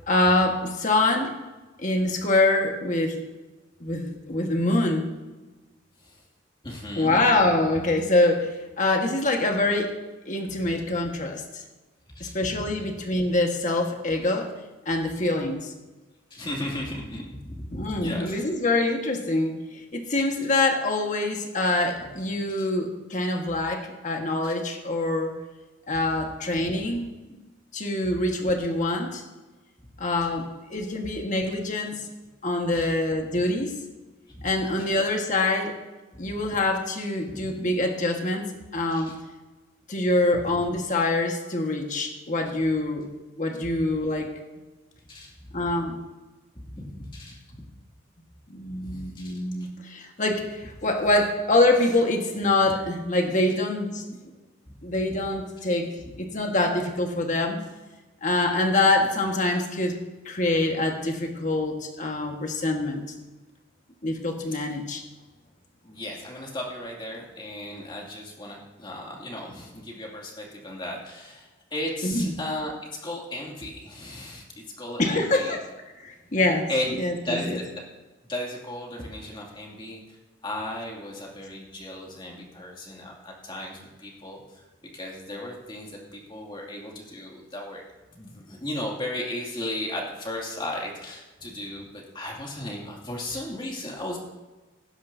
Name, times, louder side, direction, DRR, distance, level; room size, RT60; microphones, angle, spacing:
voice 1, 0.1-1.3 1.8-3.2 3.8-5.1 7.0-10.0 10.2-11.6 12.2-14.5 14.8-15.7 17.7-25.3 25.9-27.4 27.7-29.2 30.0-32.0 32.4-33.7 34.4-35.7 36.2-39.2 39.9-43.1 43.4-44.3 45.5-46.0 48.5-54.2 54.8-55.9 56.2-57.6 58.2-60.0 60.2-63.1 64.0-65.0 72.0-72.3 75.0-75.6 75.9-77.6, left 2 dB, 40° left, 3 dB, 1.5 m, -25 dB
voice 2, 6.6-7.2 12.1-12.7 16.3-18.3 22.0-22.1 22.5-22.7 24.4-24.5 32.7-32.9 34.3-34.5 34.8-34.9 37.3-37.4 38.9-39.2 43.6-43.8 45.1-45.5 46.5-47.4 48.7-49.3 49.6-49.7 54.7-54.8 64.5-64.7 65.8-74.4 74.8-75.6 76.7-76.9 77.2-77.6 78.2-80.2 80.4-84.6 84.9-87.8 88.1-94.2, left 1 dB, 25° left, -1 dB, 2.5 m, -35 dB
18.5 x 10.0 x 2.7 m, 1.2 s
head